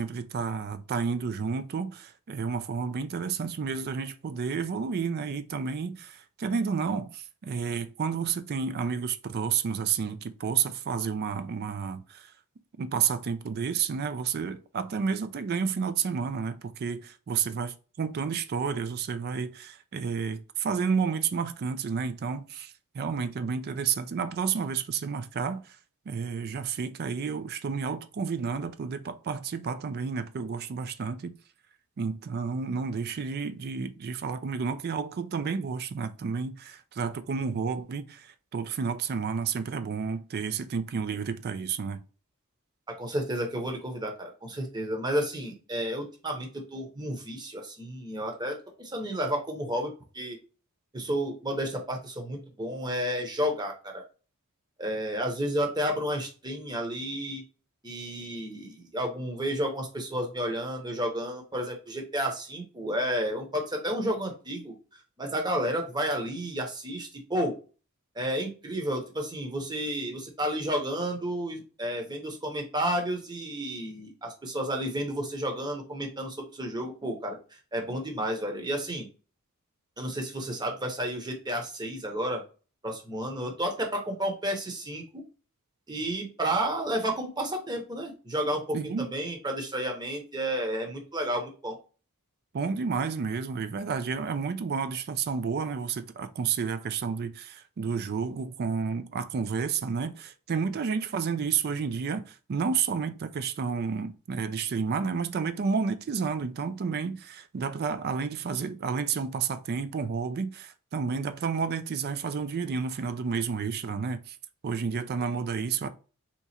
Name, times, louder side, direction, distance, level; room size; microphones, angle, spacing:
voice 1, 0.0-12.3 12.8-25.8 26.1-31.4 32.0-42.0 88.7-89.1 92.5-114.4 114.6-115.9, right 6 dB, 45° right, 0.4 m, -31 dB
voice 2, 42.9-50.4 50.9-54.0 54.8-57.4 57.8-64.7 65.2-67.5 68.1-79.1 80.0-82.4 82.8-85.2 85.9-91.7 115.2-115.4, equal, 20° right, 0.9 m, -31 dB
2.9 x 2.4 x 4.2 m
head